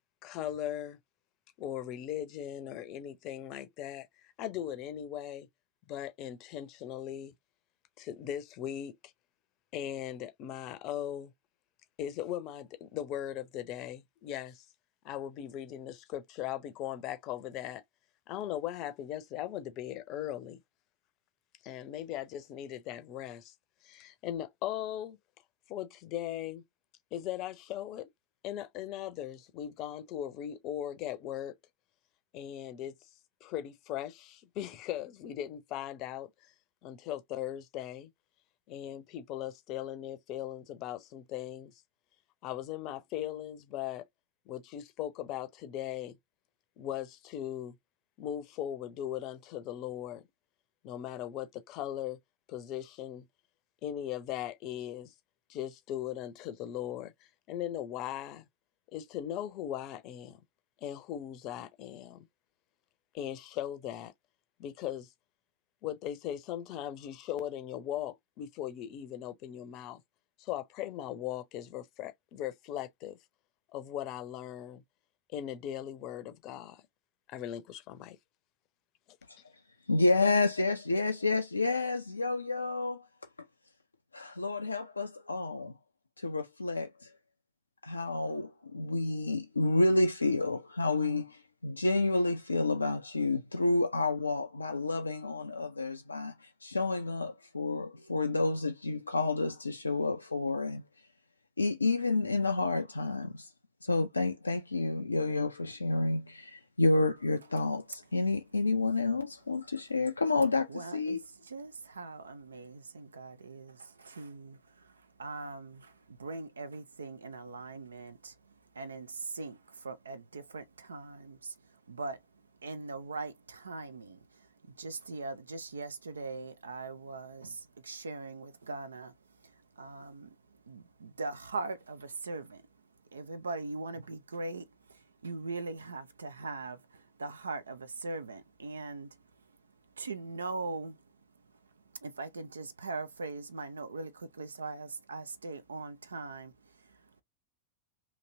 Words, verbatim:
color or religion or anything like that. I do it anyway, but intentionally to this week. And my O is it well my the word of the day. Yes, I will be reading the scripture. I'll be going back over that. I don't know what happened yesterday. I went to bed early, and maybe I just needed that rest. And the O for today is that I show it in, in others. We've gone through a reorg at work, and it's pretty fresh because we didn't find out until Thursday, and people are still in their feelings about some things. I was in my feelings, but what you spoke about today was to move forward, do it unto the Lord, no matter what the color, position, any of that is, just do it unto the Lord. And then the why is to know who I am and whose I am and show that, because what they say, sometimes you show it in your walk before you even open your mouth. So I pray my walk is refre- reflective of what I learn in the daily word of God. I relinquish my mic. Yes, yes, yes, yes, yes. Yo, yo. Lord, help us all to reflect how we really feel, how we genuinely feel about you through our walk, by loving on others, by showing up for for those that you've called us to show up for, and e- even in the hard times. So thank thank you, Yo-Yo, for sharing your your thoughts. Any anyone else want to share? Come on, Doctor Well, C. It's just how amazing God is to um, bring everything in alignment and in sync from at different times, but in the right timing. Just the other, just yesterday, I was sharing with Ghana um, the heart of a servant. Everybody, you want to be great, you really have to have the heart of a servant. And to know, if I could just paraphrase my note really quickly so I, I stay on time.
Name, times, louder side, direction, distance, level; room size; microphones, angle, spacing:
voice 1, 0.2-1.0 1.6-5.5 5.9-7.3 8.0-8.9 9.7-11.3 12.0-14.6 15.0-17.8 18.3-20.6 21.6-23.5 23.8-25.2 25.7-26.6 27.1-28.1 28.4-31.6 32.3-33.0 33.4-36.3 36.8-38.1 38.7-41.7 42.4-44.0 44.5-46.2 46.8-47.8 48.2-50.3 50.8-52.2 52.5-53.3 53.8-55.1 55.5-57.1 57.5-58.4 58.9-60.4 60.8-62.3 63.1-64.1 64.6-65.1 65.8-70.0 70.4-73.2 73.7-74.8 75.3-76.8 77.3-78.2, left 11 dB, 40° left, 0.6 m, -39 dB
voice 2, 79.9-83.1 84.1-85.8 86.2-87.1 87.8-100.8 101.6-103.5 103.8-111.2, left 3 dB, 80° left, 0.3 m, -30 dB
voice 3, 110.7-118.3 118.7-122.2 122.6-129.1 129.4-130.4 130.7-132.6 133.1-139.2 140.0-141.0 142.0-146.5 146.8-147.0, right 3 dB, 75° right, 0.4 m, -41 dB
2.9 x 2.9 x 2.6 m
figure-of-eight pair, 90°, 0 cm